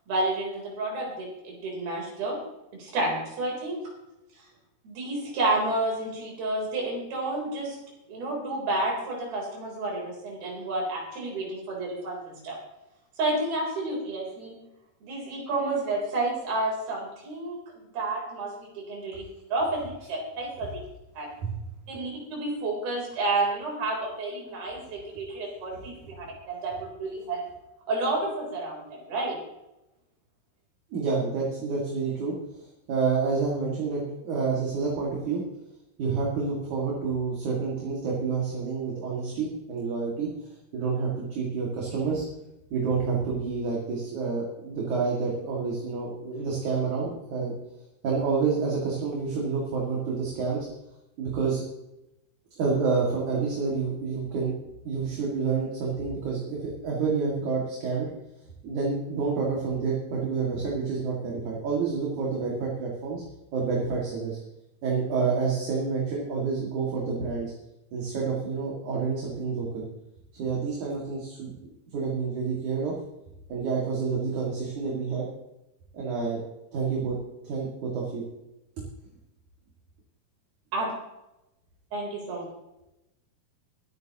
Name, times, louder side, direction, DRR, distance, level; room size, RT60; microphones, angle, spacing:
voice 1, 0.1-2.4 2.8-3.8 4.8-7.8 8.1-12.6 13.2-14.6 15.0-17.6 17.9-19.2 19.5-20.7 21.2-21.3 21.9-27.4 27.9-29.4 80.7-80.9 81.9-82.4, right 2 dB, 70° right, -1 dB, 5.5 m, -30 dB
voice 2, 30.9-32.3 32.9-35.4 36.0-40.3 40.7-42.2 42.7-47.5 48.0-50.7 51.2-51.6 52.5-54.5 54.9-58.1 58.6-63.2 63.5-64.4 64.8-67.5 67.9-69.9 70.3-73.0 73.5-75.3 75.9-76.4 76.7-77.2 77.4-78.2 78.8-78.9, right 5 dB, 55° right, -3 dB, 3.4 m, -28 dB
22.5 x 9.5 x 3.0 m, 0.92 s
omnidirectional pair, 4.5 m